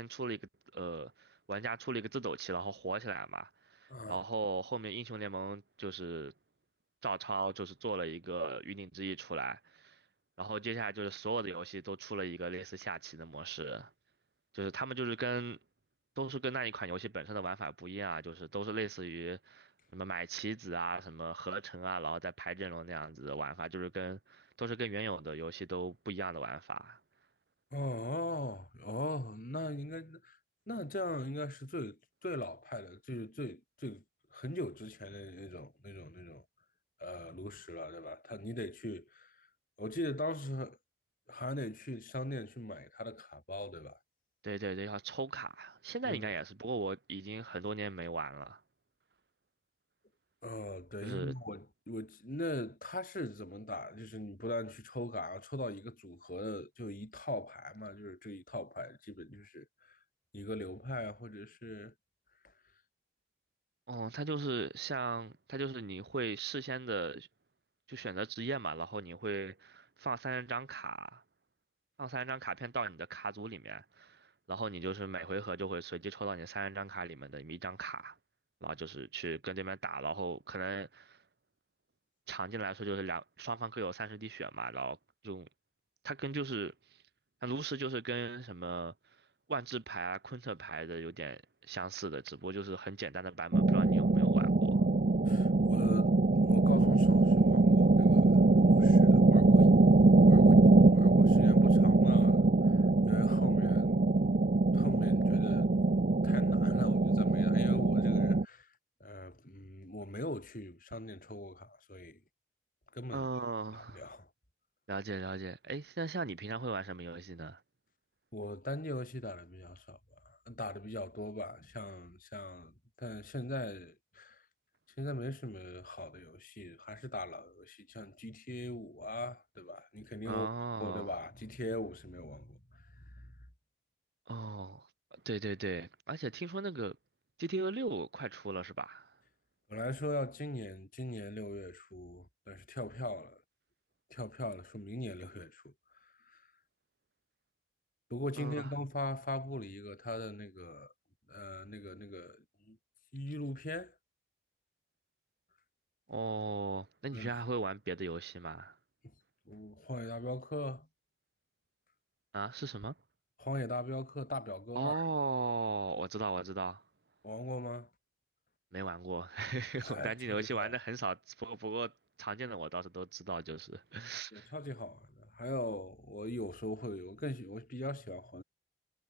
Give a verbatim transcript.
出了一个呃玩家出了一个自走棋，然后火起来嘛，嗯、然后后面英雄联盟就是照抄，就是做了一个云顶之弈出来，然后接下来就是所有的游戏都出了一个类似下棋的模式，就是他们就是跟都是跟那一款游戏本身的玩法不一样，就是都是类似于什么买棋子啊、什么合成啊，然后再排阵容那样子的玩法，就是跟都是跟原有的游戏都不一样的玩法。哦哦，那应该那这样应该是最最老派的，就是最最很久之前的那种那种那种呃炉石了，对吧？他你得去，我记得当时还得去商店去买他的卡包，对吧？对对对，要抽卡，现在应该也是，不过我已经很多年没玩了。呃，对，因为就是我我那他是怎么打？就是你不断去抽卡，然后抽到一个组合的，就一套牌嘛，就是这一套牌基本就是一个流派，或者是哦，它就是像它就是你会事先的就选择职业嘛，然后你会放三十张卡，放三十张卡片到你的卡组里面，然后你就是每回合就会随机抽到你三十张卡里面的一张卡，然后就是去跟对面打，然后可能场均来说就是两双方各有三十滴血嘛，然后用它跟就是它炉石就是跟什么万智牌啊、昆特牌的有点相似的，只不过就是很简单的版本，不知道你有没有玩过？我我高中时候是玩过那个炉石的，玩过玩过玩过，时间不长嘛，因为后面后面觉得太难了，我就再没了。因为我这个人，呃嗯，我没有去商店抽过卡，所以根本嗯，玩不了。了解了解。哎，那像你平常会玩什么游戏呢？我单机游戏打的比较少吧，打的比较多吧，像像，但现在现在没什么好的游戏，还是打老游戏，像 G T A 五啊，对吧？你肯定有玩过，对哦吧？G T A 五是没有玩过。哦，对对对，而且听说那个 G T A 六快出了是吧？本来说要今年今年六月初，但是跳票了，跳票了，说明年六月初。不过今天嗯，刚发发布了一个他的那个呃那个那个纪录片，哦，那你居然还会玩别的游戏吗？嗯，荒野大镖客，啊，是什么？荒野大镖客大表哥二，哦，我知道我知道，玩过吗？没玩过，我哎，单机游戏玩超级好，的很少，不过不过常见的我倒是都知道，就是。对，超级好玩的。还有我有时候会，我更喜我比较喜欢魂。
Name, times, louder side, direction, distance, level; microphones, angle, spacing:
voice 1, 0.0-3.5 3.8-6.3 7.0-10.0 10.4-13.9 14.5-15.6 16.2-27.0 44.4-48.6 51.0-51.3 63.9-67.3 67.9-71.2 72.0-78.1 78.6-81.2 82.3-85.0 85.2-85.5 86.0-86.7 87.4-88.9 89.5-91.4 91.7-94.8 113.1-114.0 114.9-117.6 130.2-131.1 134.3-137.0 137.4-139.1 148.4-148.7 156.1-158.7 162.3-162.9 164.7-166.8 168.7-171.9 172.2-174.5, right 3 dB, 65° right, 0.9 m, -38 dB
voice 2, 3.9-4.2 27.7-30.4 30.7-34.0 34.3-36.4 37.0-39.5 39.8-40.8 41.3-44.0 46.0-46.3 50.4-60.0 60.3-61.9 95.3-98.4 98.7-99.8 100.3-104.1 104.7-105.7 106.2-108.7 109.0-112.2 112.9-113.3 113.7-114.3 118.3-124.4 125.0-130.5 130.8-133.3 139.7-143.4 144.1-145.7 146.0-146.4 148.1-150.9 151.3-152.8 153.1-153.9 157.1-157.4 159.5-160.9 163.4-165.0 167.2-167.9 169.8-170.7 174.3-178.4, left 1 dB, 50° left, 6.1 m, -41 dB
sound 1, 93.5-108.4, right 2 dB, 50° right, 0.6 m, -24 dB
head